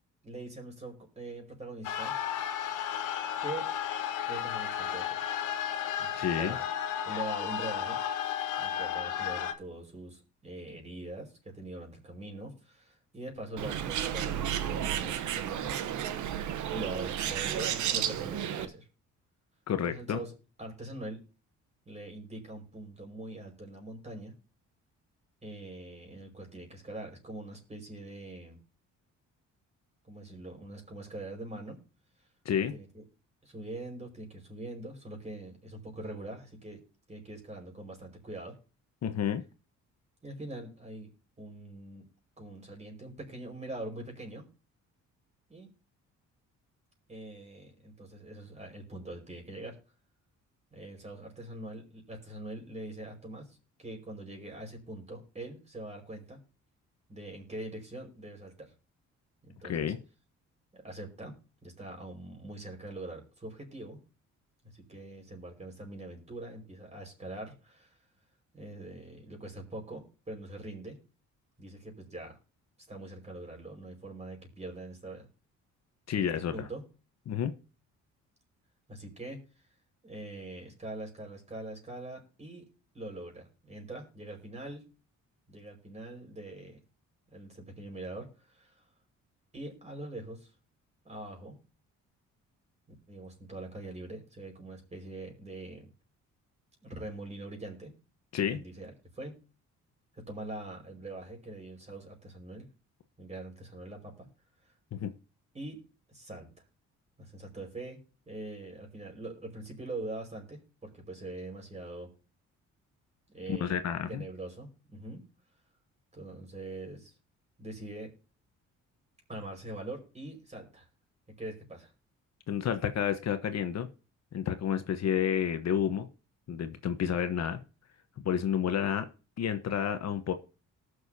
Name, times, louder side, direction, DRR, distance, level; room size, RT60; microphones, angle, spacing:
voice 1, 0.2-2.2 3.4-3.7 4.3-5.2 6.0-6.6 7.1-8.0 8.6-15.6 16.7-18.9 19.8-20.3 20.6-21.3 21.9-24.3 25.4-28.6 30.0-31.8 32.7-33.0 33.4-36.8 37.1-38.6 40.2-41.1 41.4-42.1 42.4-44.4 45.5-45.7 47.1-49.8 50.7-56.4 57.1-58.7 59.4-59.9 60.7-61.3 61.6-64.0 64.7-68.0 68.5-71.0 71.6-72.4 72.9-75.3 76.2-76.8 78.9-79.4 80.0-82.7 82.9-84.8 85.5-86.8 87.3-88.8 89.5-90.5 91.0-91.6 93.1-95.9 96.8-97.9 98.5-99.4 100.1-102.7 103.2-104.3 104.6-104.7 105.5-106.5 107.2-108.0 108.3-112.1 113.3-113.8 114.1-115.2 116.1-117.1 117.6-118.1 119.3-120.9 121.4-121.9, right 2 dB, 20° right, 1 dB, 5.1 m, -43 dB
sound 1, 1.8-9.5, left 9 dB, 85° left, 1.3 m, -33 dB
voice 2, 6.2-6.6 19.7-20.2 32.4-32.7 39.0-39.4 59.6-60.0 76.1-76.6 77.3-77.5 98.3-98.6 104.9-105.1 113.5-114.2 122.5-123.9 124.3-126.1 126.5-127.6 128.2-129.1 129.4-130.3, left 8 dB, 60° left, 9 dB, 1.1 m, -30 dB
Bird, 13.6-18.7, right 10 dB, 75° right, 1.0 m, -32 dB
19.5 x 6.5 x 2.8 m, 0.34 s
cardioid pair, 90°, 30 cm